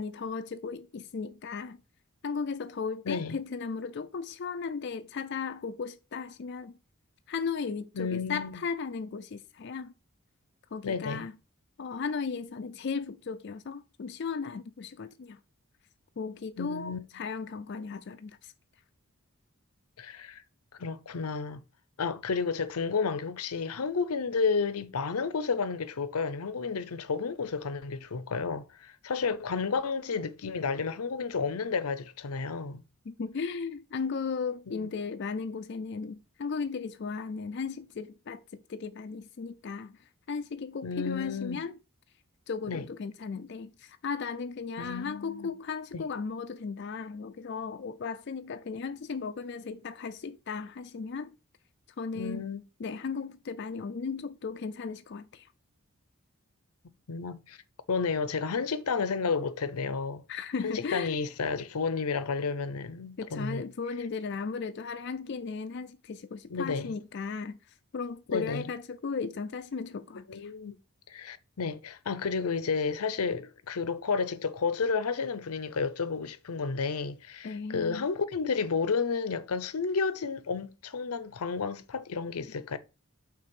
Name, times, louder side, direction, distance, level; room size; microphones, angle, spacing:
voice 1, 0.0-1.8 2.2-6.7 7.3-9.9 10.7-11.3 11.8-15.4 16.2-18.5 33.1-40.0 40.3-41.8 42.5-51.3 52.0-52.5 52.8-55.5 60.3-61.1 63.2-67.6 67.9-70.5 77.4-78.1, left 5 dB, 50° left, 0.4 m, -36 dB
voice 2, 3.1-3.4 8.0-8.6 10.8-11.3 16.6-17.0 20.0-20.4 20.8-21.6 22.0-32.8 34.7-34.9 40.8-41.6 42.7-42.9 44.8-45.5 45.9-46.0 52.2-52.6 57.1-57.6 57.9-60.2 60.6-63.6 66.5-66.9 68.3-68.6 70.3-70.7 71.1-82.8, left 5 dB, 90° left, 0.7 m, -31 dB
5.7 x 3.6 x 5.3 m
head